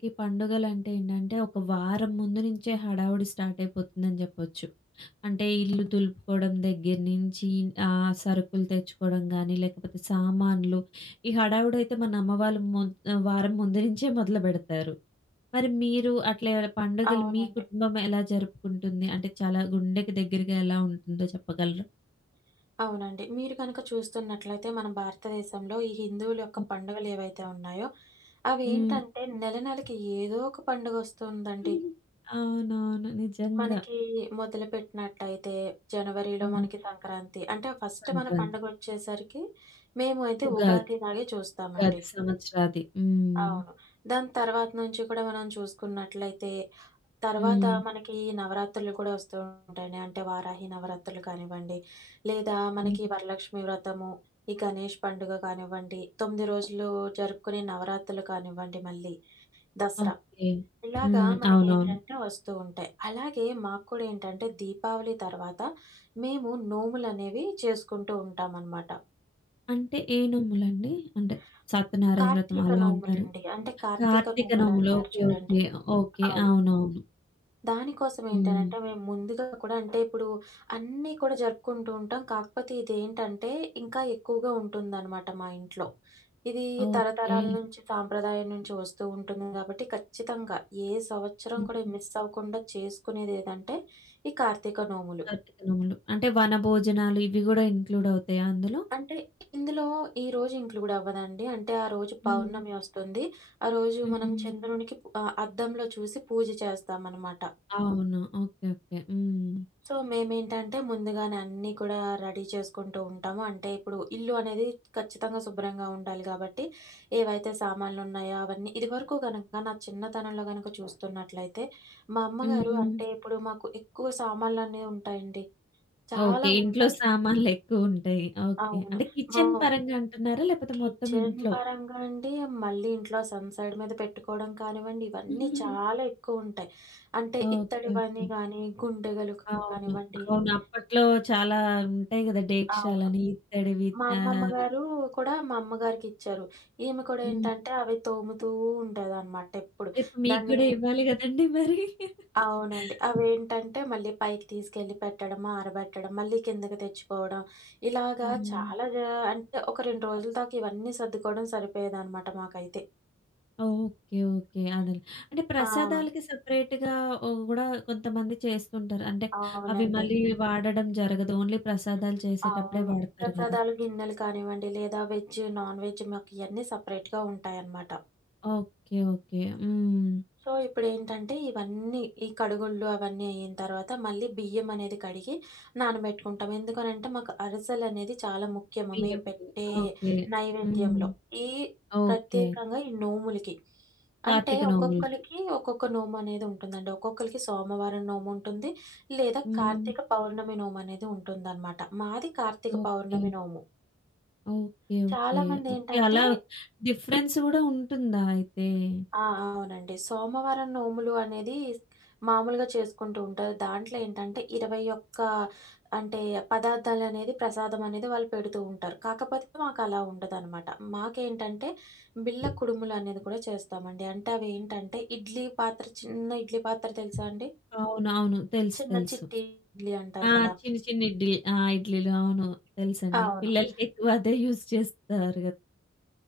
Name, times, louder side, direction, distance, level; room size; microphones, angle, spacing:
voice 1, 0.0-4.7 5.0-9.7 10.0-14.9 15.5-21.3 21.6-21.8 28.7-29.0 31.6-31.9 32.3-33.8 36.4-36.7 38.1-38.5 40.4-40.8 41.8-43.6 47.4-47.8 52.8-53.0 60.0-60.1 60.4-60.6 61.0-62.0 69.7-71.4 71.7-73.3 74.0-77.0 78.3-78.7 86.8-87.6 91.6-91.9 95.3-98.9 102.2-102.6 104.0-104.5 107.7-109.7 122.4-123.0 126.2-131.6 135.3-135.8 137.4-138.3 139.5-140.0 140.2-144.6 147.2-147.5 150.0-152.1 152.7-152.9 158.2-158.7 163.6-172.4 172.7-173.5 178.4-178.6 178.9-180.2 188.9-190.3 190.6-191.1 191.9-192.5 194.3-195.0 199.5-199.9 202.7-203.3 204.5-205.6 205.9-209.1 227.7-229.1 230.2-235.5, left 2 dB, 25° left, 0.5 m, -27 dB
voice 2, 17.0-17.5 22.8-27.9 28.2-31.8 33.6-42.0 43.3-43.7 44.0-46.9 47.2-54.1 54.5-59.4 59.8-60.1 60.8-61.8 62.1-69.0 72.2-74.0 74.4-75.0 75.3-75.5 76.2-76.5 77.6-94.1 94.4-95.2 98.9-99.2 99.5-107.5 109.9-123.6 123.9-125.4 126.1-126.9 128.6-129.0 129.3-129.7 130.8-137.4 137.7-139.4 139.7-140.3 142.7-143.0 143.9-149.9 150.2-150.7 152.3-162.8 165.6-166.1 169.3-170.1 172.4-172.9 173.2-178.0 180.5-191.1 191.3-191.7 192.1-193.5 194.2-203.6 205.1-206.4 209.1-211.8 212.2-227.5 228.7-230.5 233.1-233.5, equal, 15° right, 1.1 m, -33 dB
4.1 x 2.4 x 4.7 m
head